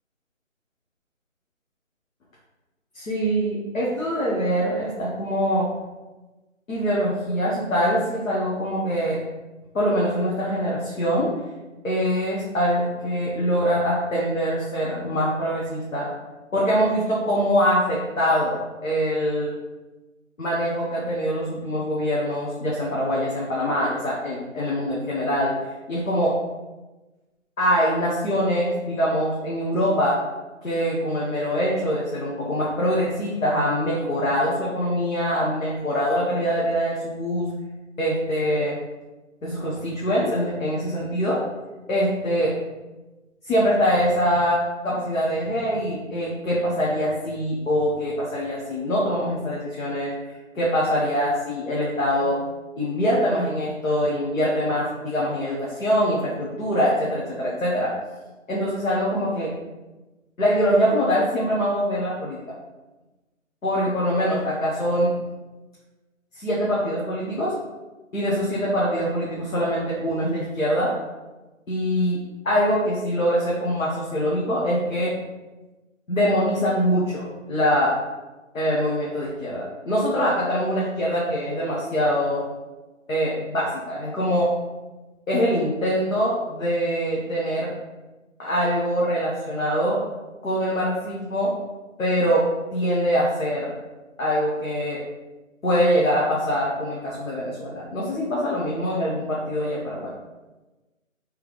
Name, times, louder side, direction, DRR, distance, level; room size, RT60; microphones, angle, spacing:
voice 1, 2.9-5.7 6.7-9.2 9.7-11.3 11.8-16.1 16.5-19.5 20.4-25.5 25.9-26.3 27.6-30.2 30.6-37.5 38.0-38.8 39.4-41.5 41.9-42.5 43.4-52.4 52.8-57.9 58.5-59.5 60.4-62.4 63.6-65.1 66.3-67.5 68.1-70.9 71.7-72.2 72.4-75.1 76.1-77.9 78.5-82.4 83.1-84.5 85.3-87.7 88.4-90.0 90.4-91.5 92.0-92.5 92.7-93.7 94.2-95.0 95.6-100.1, equal, 75° left, -5 dB, 1.2 m, -23 dB
3.5 x 3.4 x 3.2 m, 1.1 s
hypercardioid pair, 180°, 40 cm